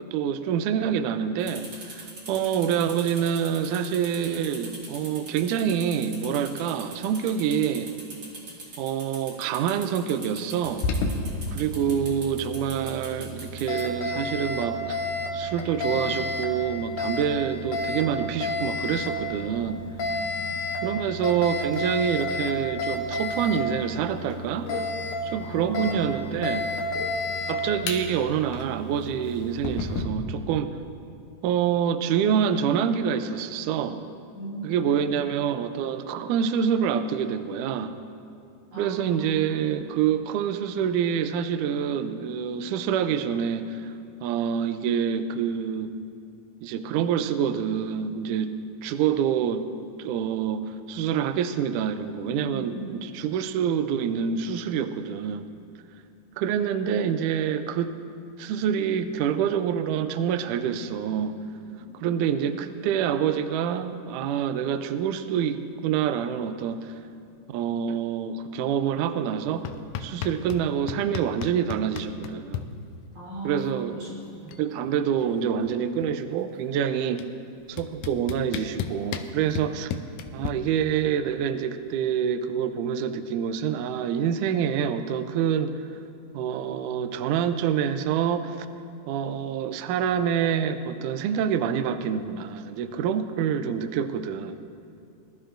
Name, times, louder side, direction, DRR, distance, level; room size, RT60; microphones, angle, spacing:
voice 1, 0.1-8.0 8.8-10.9 11.5-15.0 15.3-19.8 20.8-24.7 25.2-26.7 27.5-30.8 31.4-34.0 34.6-37.9 38.8-43.9 44.2-46.0 46.6-49.7 50.0-55.5 56.4-57.9 58.4-61.4 61.9-66.9 67.5-69.7 70.0-72.7 73.4-74.0 74.6-77.2 77.7-79.9 80.3-85.8 86.3-88.7 89.1-94.6, right 8 dB, 80° right, 10 dB, 1.9 m, -26 dB
sound 1, 1.4-13.8, right 2 dB, 35° right, 1.8 m, -42 dB
Alarm, 10.7-30.0, left 2 dB, 70° left, 2.3 m, -31 dB
voice 2, 25.4-26.5 34.3-35.2 38.7-39.5 52.3-53.1 61.7-62.5 73.1-74.7, right 2 dB, 55° right, -5 dB, 3.9 m, -39 dB
sound 2, 69.7-70.6 70.9-72.7 73.9-74.0 74.3-74.7 75.0-76.3 77.2-77.3 77.8-80.5, left 9 dB, 85° left, 1.7 m, -34 dB
21.5 x 12.0 x 2.6 m, 2.6 s
omnidirectional pair, 4.1 m